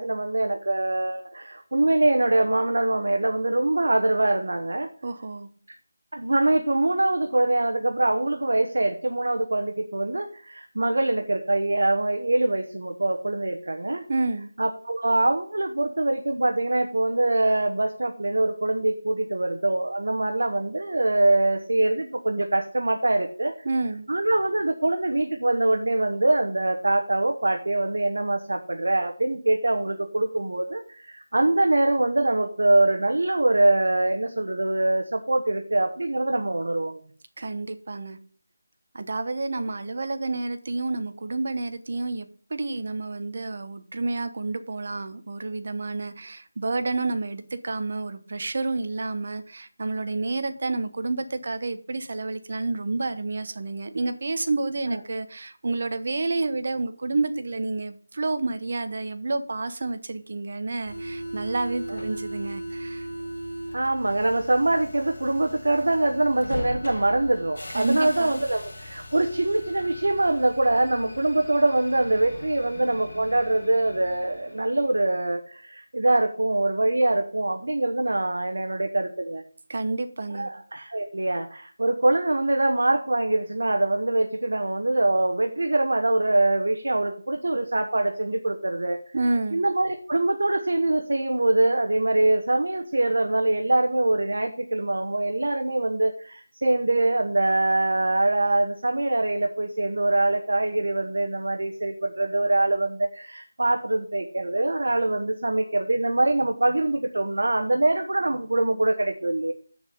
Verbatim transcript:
இதுல வந்து எனக்கு உண்மையிலேயே என்னுடைய மாமனார் மாமியார்லாம் வந்து ரொம்ப ஆதரவா இருந்தாங்க. ஓஹோ! ஆனா இப்ப மூணாவது குழந்தை ஆனதுக்கப்புறம் அவங்களுக்கும் வயசாயிடுச்சு. மூணாவது குழந்தைக்கு இப்ப வந்து மகள் எனக்கு இருக்கா. ஏ அவ ஏழு வயசு மு கொ குழந்தை இருக்காங்க. ம். அப்போ அவங்கள பொறுத்தவரைக்கும் பார்த்தீங்கன்னா, இப்போ வந்து பஸ் ஸ்டாப்லேருந்து ஒரு குழந்தைய கூட்டிட்டு வரதோ, அந்த மாரிலாம் வந்து செய்யறது இப்போ கொஞ்சம் கஷ்டமா தான் இருக்கு. ம். ஆனா வந்து அந்த குழந்தை வீட்டுக்கு வந்த உடனே வந்து அந்த தாத்தாவோ, பாட்டியோ வந்து "என்னம்மா சாப்பிடுற?" அப்படின்னு கேட்டு அவங்களுக்கு குடுக்கும்போது, அந்த நேரம் வந்து நமக்கு ஒரு நல்ல ஒரு என்ன சொல்றது? ஒரு சப்போர்ட் இருக்கு அப்படிங்கிறத நம்ம உணருவோம். கண்டிப்பாங்க. அதாவது நம்ம அலுவலக நேரத்தையும், நம்ம குடும்ப நேரத்தையும் எப்படி நம்ம வந்து ஒற்றுமையா கொண்டு போலாம்? ஒரு விதமான பர்டனும் நம்ம எடுத்துக்காம, ஒரு ப்ரெஷரும் இல்லாம, நம்மளுடைய நேரத்த நம்ம குடும்பத்துக்காக எப்படி செலவழிக்கலாம்னு ரொம்ப அருமையா சொன்னீங்க. நீங்க பேசும்போது எனக்கு உங்களோட வேலைய விட உங்க குடும்பத்துக்குள்ள நீங்க எவ்ளோ மரியாதை, எவ்ளோ பாசம் வச்சிருக்கீங்கன்னு நல்லாவே புரிஞ்சுதுங்க. ஆமாங்க. நம்ம சம்பாதிக்கிறது குடும்பத்துக்காக தாங்கிறத நம்ம சில நேரத்துல மறந்துடுறோம். அதனால கண்டிப்பா. தான் வந்து நம்ம ஒரு சின்ன சின்ன விஷயமா இருந்தா கூட நம்ம குடும்பத்தோட வந்து அந்த வெற்றிய வந்து நம்ம கொண்டாடுறது, அது நல்ல ஒரு இதா இருக்கும். ஒரு வழியா இருக்கும். அப்படிங்கிறது நான் என்ன என்னுடைய கருத்துங்க. கண்டிப்பாங்க. இல்லையா? ஒரு குழந்தை வந்து ஏதாவது மார்க் வாங்கிருச்சுன்னா, அத வந்து வச்சுட்டு நம்ம வந்து அ வெற்றிகரமா ஏதாவது ஒரு விஷயம் அவளுக்கு புடிச்ச ஒரு சாப்பாடு செஞ்சு குடுக்கறது. ம். இந்த மாரி குடும்பத்தோட சேர்ந்து இத செய்யும்போது, அதே மாரி சமையல் செய்றதா இருந்தாலும் எல்லாருமே ஒரு ஞாயிற்றுக்கிழமை ஆகும்போது எல்லாருமே வந்து சேர்ந்து அந்த அ அந்த சமையல் அறையில போய் சேர்ந்து ஒரு ஆளு காய்கறி வந்து இந்த மாரி சரி பண்றது, ஒரு ஆளு வந்து பாத்திரம் தேய்க்கிறது, ஒரு ஆளு வந்து சமைக்கிறது. இந்த மாரி நம்ம பகிர்ந்துக்கிட்டோம்னா, அந்த நேரம் கூட நமக்கு குடும்பம் கூட கிடைக்கும் இல்லையா?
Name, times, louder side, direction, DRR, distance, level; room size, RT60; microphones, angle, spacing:
voice 1, 0.0-4.9 6.1-14.0 14.6-23.5 24.1-37.1 54.9-55.0 63.7-79.4 80.3-89.0 89.5-109.5, right 2 dB, 75° right, 4 dB, 1.2 m, -24 dB
voice 2, 5.0-5.5 14.1-14.5 23.6-24.0 37.4-38.2 38.9-63.1 67.7-68.3 79.7-80.5 89.1-89.6, right 3 dB, 40° right, 10 dB, 0.9 m, -29 dB
Subway metro underground, 60.8-75.2, equal, 60° left, 5.3 m, -39 dB
7.7 x 6.8 x 5.4 m, 0.43 s
figure-of-eight pair, 175°, 0 cm